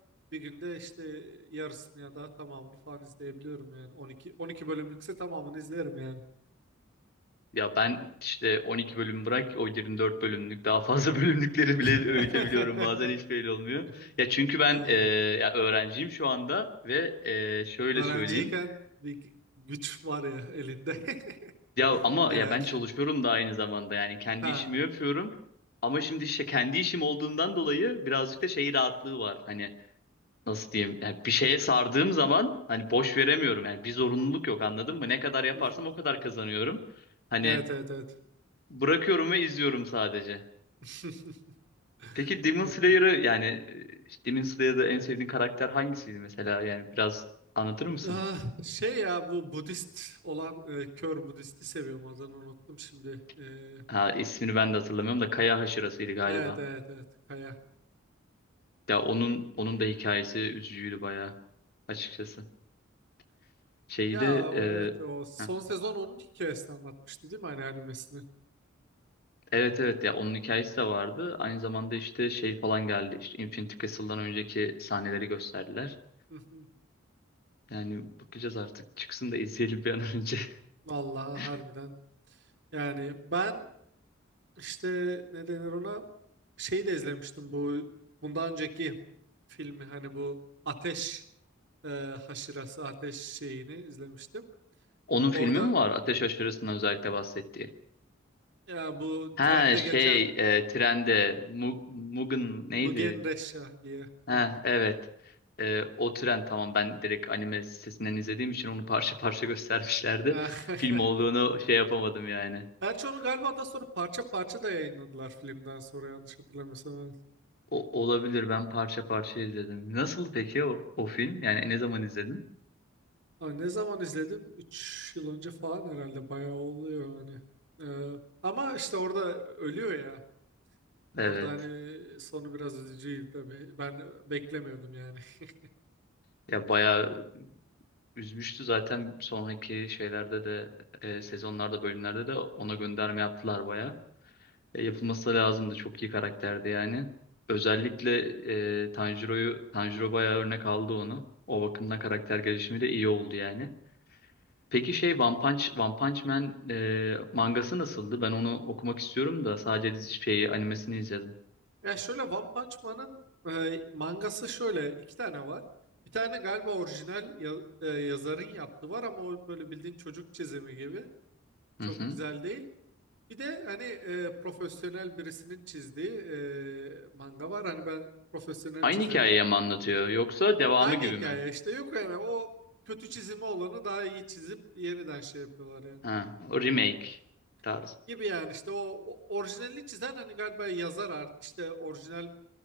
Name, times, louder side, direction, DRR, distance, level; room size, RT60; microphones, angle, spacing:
voice 1, 0.3-6.2 11.8-13.1 13.9-14.1 14.7-15.1 17.9-19.2 19.6-21.5 21.9-22.0 22.3-22.8 24.4-24.7 35.5-35.9 37.4-38.0 40.8-41.4 42.0-42.2 42.6-42.7 48.0-53.8 56.2-57.0 57.3-57.6 64.1-68.2 76.3-76.7 80.9-81.9 82.7-83.7 84.6-86.1 86.6-87.9 88.2-88.9 89.5-90.4 90.6-91.2 91.8-94.4 95.3-95.7 98.7-100.2 102.7-104.5 110.3-111.2 112.8-117.1 123.4-127.4 127.8-130.2 131.2-135.5 161.8-163.2 163.4-165.6 166.1-171.1 171.9-172.7 173.3-179.2 180.8-182.5 182.9-186.1 188.1-192.3, right 2 dB, 60° right, 6 dB, 3.5 m, -36 dB
voice 2, 7.5-18.5 21.8-25.4 25.8-29.7 30.5-36.8 37.3-37.6 38.7-40.4 42.1-43.8 44.2-47.2 47.6-48.1 53.9-56.5 58.9-61.3 61.9-62.4 63.9-64.9 65.4-65.5 69.5-75.9 77.7-78.1 78.3-78.7 79.0-80.5 81.4-81.5 95.1-97.7 99.4-103.2 104.3-105.0 105.6-110.3 110.8-112.6 117.7-122.4 131.1-131.5 136.5-137.5 138.2-140.7 141.0-143.9 144.7-147.1 147.5-151.2 151.5-153.7 154.7-161.3 171.8-172.2 178.8-181.3 186.0-187.2 187.6-187.9, left 3 dB, 50° left, 7 dB, 2.8 m, -29 dB
27.0 x 23.0 x 6.1 m, 0.69 s
head